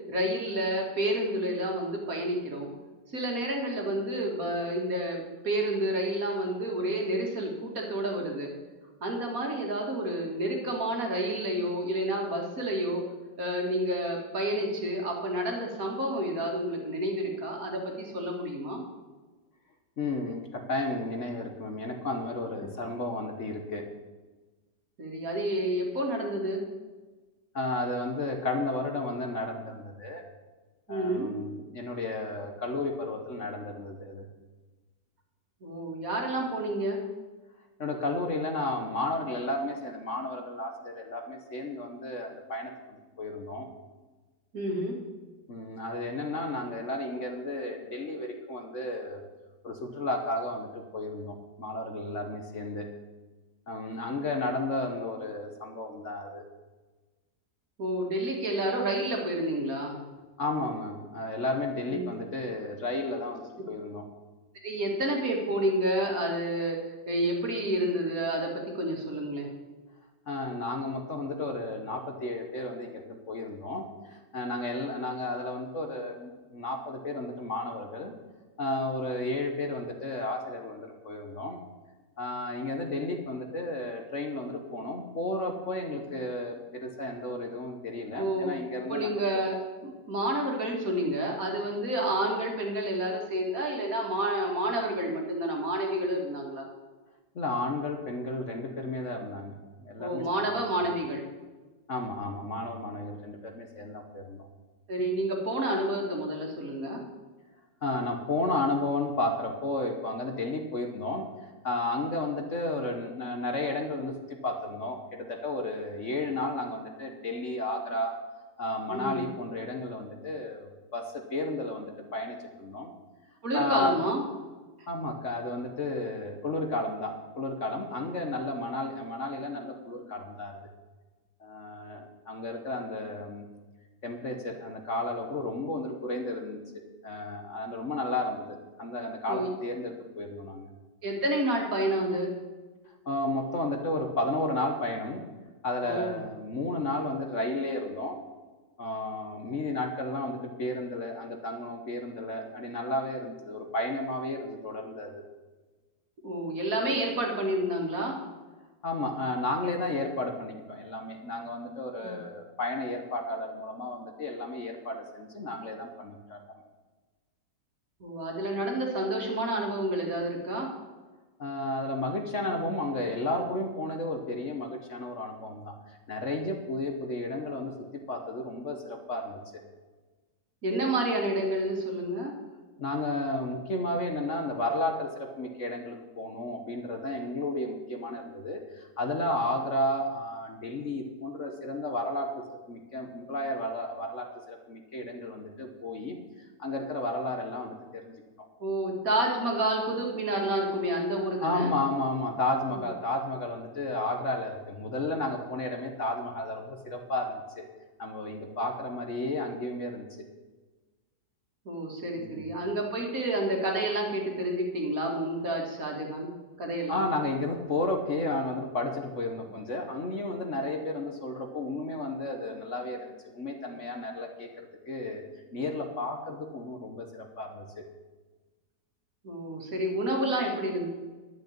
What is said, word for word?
ரயில்ல, பேருந்துல எல்லாம் வந்து பயணிக்கிறோம். சில நேரங்கள்ல வந்து ப இந்த பேருந்து, ரயில்லாம் வந்து ஒரே நெரிசல் கூட்டத்தோட வருது. அந்த மாரி ஏதாவது ஒரு நெருக்கமான ரயில்லயோ, இல்லைன்னா பஸ்ஸுலயோ அ நீங்க பயணிச்சு, அப்ப நடந்த சம்பவம் ஏதாவது உங்களுக்கு நினைவிருக்கா? அத பத்தி சொல்ல முடியுமா? ம். கட்டாயம் நினைவு இருக்கு மேம். எனக்கும் அந்த மாரி ஒரு சம்பவம் வந்துட்டு இருக்கு. சரி. அது எ எப்போ நடந்தது? அ அது வந்து கடந்த வருடம் வந்து நடந்திருந்தது. அம் ம். என்னுடைய கல்லூரி பருவத்தில் நடந்திருந்தது அது. ஓ! யாரெல்லாம் போனீங்க? என்னோட கல்லூரியில நான் மாணவர்கள் எல்லாருமே சேர்ந்து மாணவர்கள், ஆசிரியர் எல்லாருமே சேர்ந்து வந்து அந்த பயணத்துக்கு வந்துட்டு போயிருந்தோம். ம்ஹ்ம். ம். அது என்னன்னா, நாங்க எல்லாரும் இங்கருந்து டெல்லி வரைக்கும் வந்து ஒரு சுற்றுலாக்காக வந்துட்டு போயிருந்தோம். மாணவர்கள் எல்லாருமே சேர்ந்து. அம் அங்க நடந்த அந்த ஒரு சம்பவம் தான் அது. ஓ! டெல்லிக்கு எல்லாரும் ரயில்ல போயிருந்தீங்களா? ஆமா மேம். அ எல்லாருமே டெல்லிக்கு ம். வந்துட்டு ரயில்ல தான் வந்துட்டு போயிருந்தோம். சரி, எத்தன பேர் போனீங்க? அது எப்படி இருந்தது? அத பத்தி கொஞ்சம் சொல்லுங்களேன். அ நாங்க மொத்தம் வந்துட்டு ஒரு நாற்பத்தி ஏழு பேர் வந்து இங்கருந்து போயிருந்தோம். அ நாங்க எல் நாங்க அதுல வந்துட்டு ஒரு நாற்பது பேர் வந்துட்டு மாணவர்கள். அ ஒரு ஏழு பேர் வந்துட்டு ஆசிரியர்கள் வந்துட்டு போயிருந்தோம். அ இங்கருந்து டெல்லிக்கு வந்துட்டு ட்ரெயின்ல வந்துட்டு போனோம். போறப்போ எங்களுக்கு பெருசா எந்த ஒரு இதுவும் தெரியல. ஓ! ஏன்னா இப்போ இங்கருந்து நாங்க நீங்க போ ம் மாணவர்கள்ன்னு சொன்னீங்க. அது வந்து ஆண்கள், பெண்கள் எல்லாரும் சேர்ந்தா? இல்லன்னா மா மாணவர்கள் மட்டும் தானா? மாணவிகளும் இருந்தாங்களா? இல்ல ஆண்கள், பெண்கள் ரெண்டு பேருமே தான் இருந்தாங்க. ஓ! எல்லாருமே சேர்ந்து மாணவ, தான் போயிருந்தோம். மாணவிகள். ஆமா, ஆமா. மாணவ, மாணவிகள் ரெண்டு பேருமே சேர்ந்து தான் போயிருந்தோம். சரி, நீங்க போன அனுபவத்த முதல்ல சொல்லுங்க. ஆ நான் போன அனுபவம்ன்னு பார்க்குறப்போ, இப்போ அங்கருந்து டெல்லி போயிருந்தோம். அ அங்க வந்துட்டு ஒரு ந நெறைய இடங்கள் வந்து சுத்தி பார்த்திருந்தோம். கிட்டத்தட்ட ஒரு ஏழு நாள் நாங்க வந்துட்டு டெல்லி, ஆக்ரா, அ மணாலி ம். போன்ற இடங்கள்ல வந்துட்டு பஸ் பேருந்துல வந்துட்டு பயணிச்சுட்டு இருந்தோம். ஆ குளிர்காலமா? ஆமாக்கா. அது வந்துட்டு குளிர்காலம் தான். குளிர்காலம். அங்க நல்ல மணாலி மணாலில நல்ல குளிர்காலம் தான் அது. ஆ அங்க இருக்கிற அந்த டெம்பரேச்சர் அந்த கால அளவு கூட ரொம்ப வந்துட்டு குறைந்து இருந்துச்சு. அ அது ரொம்ப நல்லா இருந்தது. அந்த அந்த ஓ! காலத்த தேர்ந்தெடுத்து போயிருந்தோம் நாங்க. எத்தனை நாள் பயணம் அது? அ மொத்தம் வந்துட்டு ஒரு பதினொன்று நாள் பயணம். அதுல ஓ! மூணு நாள் வந்துட்டு ரயில்லயே இருந்தோம். ஆ மீதி நாட்கள்லாம் வந்துட்டு பேருந்துல, அங்க தங்குனோம் பேருந்துல. அப்படி நல்லாவே இருந்துச்சு. ஒரு பயணமாவே இருந்தது தொடர்ந்து அது. ஓ! எல்லாமே ஏற்பாடு பண்ணியிருந்தாங்களா? ஆமா. அ நாங்களே தான் ஏற்பாடு பண்ணிக்கிட்டோம் எல்லாமே. நாங்க வந்துட்டு ஒரு ம். பயண ஏற்பாட்டாளர் மூலமா வந்துட்டு எல்லாமே ஏற்பாடு செஞ்சு நாங்களே தான் பண்ணிக்கிட்டோம் எல்லாமே. ஓ! அதுல நடந்த சந்தோஷமான அனுபவங்கள் ஏதாவது இருக்கா? ஆ அதுல மகிழ்ச்சியான அனுபவம் அங்க எல்லார் கூடயும் போனதே ஒரு பெரிய மகிழ்ச்சியான ஒரு அனுபவம் தான். நெறைய புதிய, புதிய இடங்கள வந்து சுத்தி பார்த்தது ரொம்ப சிறப்பா இருந்துச்சு. என்ன மாரியான இடங்கள்னு சொல்லுங்க? நாங்க முக்கியமாவே என்னன்னா, அந்த வரலாற்று சிறப்புமிக்க இடங்களுக்கு போணும் அப்படின்றது தான் எங்களுடைய முக்கியமான இருந்தது. அதுல ஆக்ரா, அ டெல்லி இது போன்ற சிறந்த வரலாற்று சிறப்புமிக்க முகலாயர் வரலா வரலாற்று சிறப்புமிக்க இடங்கள் வந்துட்டு போயி, அங்க இருக்கிற வரலாறெல்லாம் வந்துட்டு தெரிஞ்சுக்கிட்டோம். ஓ! தாஜ்மஹால், குதுப் மினார்லாம் இருக்குமே அந்த ஊரு தான? ஆமா, ஆமா, ஆமா. ம். தாஜ்மஹால் தாஜ்மஹால் வந்துட்டு ஆக்ரால இருக்கு. முதல்ல நாங்க போன இடமே தாஜ்மஹால் தான் ரொம்ப சிறப்பா இருந்துச்சு. நம்ம இங்க பார்க்குற மாரியே அங்கேயுமே இருந்துச்சு. ஓ! சரி, சரி. ம். அங்க போயிட்டு அந்த கதையெல்லாம் கேட்டு தெரிஞ்சுக்கிட்டீங்களா? மும்தாஜ், ஷாஜகான் ஆ கதையெல்லாம்? நாங்க இங்கருந்து போறப்பயே நாங்க வந்துட்டு படிச்சுட்டு போயிருந்தோம் கொஞ்சம். அங்கேயும் வந்து நெறைய பேர் வந்து சொல்றப்போ, இன்னுமே வந்து அது நல்லாவே இருந்துச்சு. உண்மை தன்மையா நல்லா கேட்கறதுக்கு, நேர்ல பார்க்கறதுக்கு இன்னும் ரொம்ப சிறப்பா இருந்துச்சு. ஓ! சரி. உணவுலாம் எப்படி இருந்தது?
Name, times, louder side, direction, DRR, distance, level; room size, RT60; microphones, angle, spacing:
voice 1, 0.1-2.7 3.1-8.5 9.0-13.0 13.4-18.8 22.5-22.7 25.0-26.6 30.9-31.3 35.6-37.0 44.5-45.0 57.8-60.0 61.9-62.1 64.6-66.8 67.1-69.5 88.1-88.5 88.9-96.7 100.0-101.2 104.9-107.0 118.9-119.2 123.4-124.2 139.3-139.5 141.0-142.3 145.8-146.2 156.2-158.2 162.0-162.2 168.0-170.7 180.6-182.3 198.6-201.7 202.7-202.8 211.7-216.3 216.6-217.0 229.2-230.9, right 1 dB, 55° right, 1 dB, 2.3 m, -29 dB
voice 2, 20.0-23.9 27.5-30.2 30.9-34.2 37.8-43.7 45.5-49.2 49.6-52.9 53.7-56.4 60.4-64.0 70.3-78.1 78.6-81.6 82.2-89.4 97.3-100.6 101.9-104.5 107.8-111.2 111.6-118.1 118.6-122.9 123.5-124.0 124.9-130.6 131.4-133.4 134.0-136.6 137.0-140.7 143.1-145.2 145.6-148.2 148.8-155.2 158.8-166.4 171.4-175.7 176.1-179.4 182.8-196.2 196.6-198.5 201.4-207.7 208.0-210.0 212.2-212.5 216.9-225.2 225.5-227.6, left 2 dB, 50° left, 4 dB, 1.3 m, -33 dB
11.0 x 6.5 x 8.6 m, 1.3 s
omnidirectional pair, 1.8 m